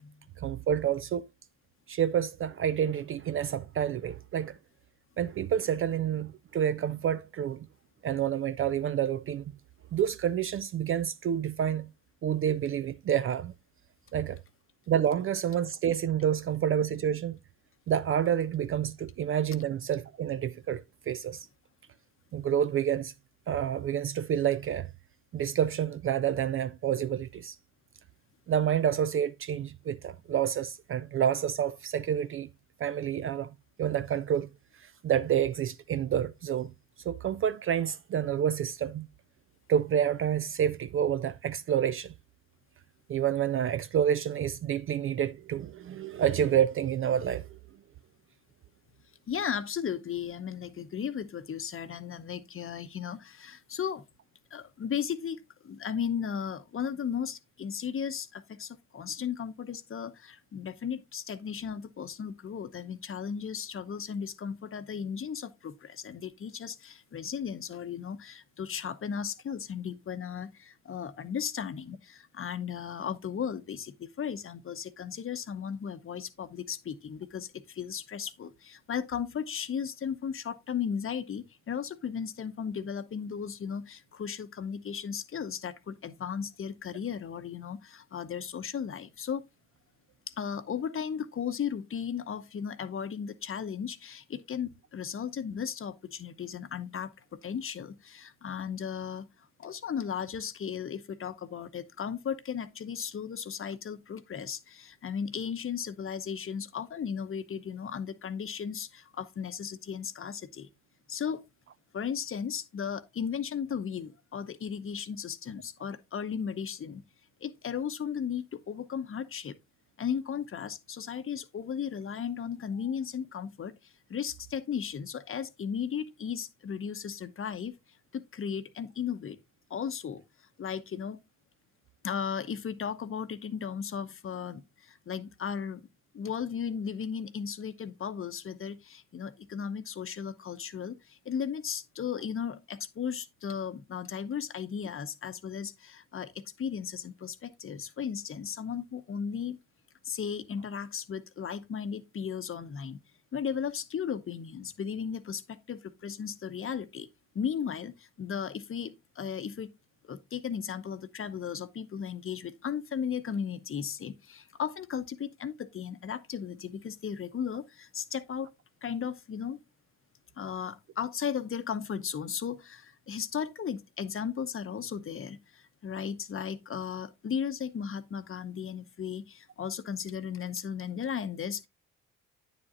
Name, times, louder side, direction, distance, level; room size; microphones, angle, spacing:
voice 1, 0.4-1.3 1.9-4.6 5.2-7.7 8.0-9.4 9.9-11.9 12.2-13.5 14.1-14.4 14.9-17.4 17.9-21.5 22.3-23.1 23.5-24.9 25.3-27.6 28.5-32.5 32.8-33.5 33.8-34.5 34.8-36.7 37.0-39.1 39.7-42.1 43.1-47.6, right 9 dB, 35° right, 0.4 m, -28 dB
voice 2, 49.3-54.0 54.5-89.4 90.3-97.1 97.4-110.7 111.1-111.4 111.9-117.0 117.4-119.6 120.0-127.7 128.1-129.4 129.7-130.2 130.6-131.2 132.0-135.8 136.1-149.6 150.0-153.0 153.3-157.1 157.3-159.7 160.0-168.5 168.8-169.6 170.4-181.7, left 7 dB, 35° left, 0.9 m, -36 dB
9.5 x 7.2 x 2.5 m
hypercardioid pair, 50°, 38 cm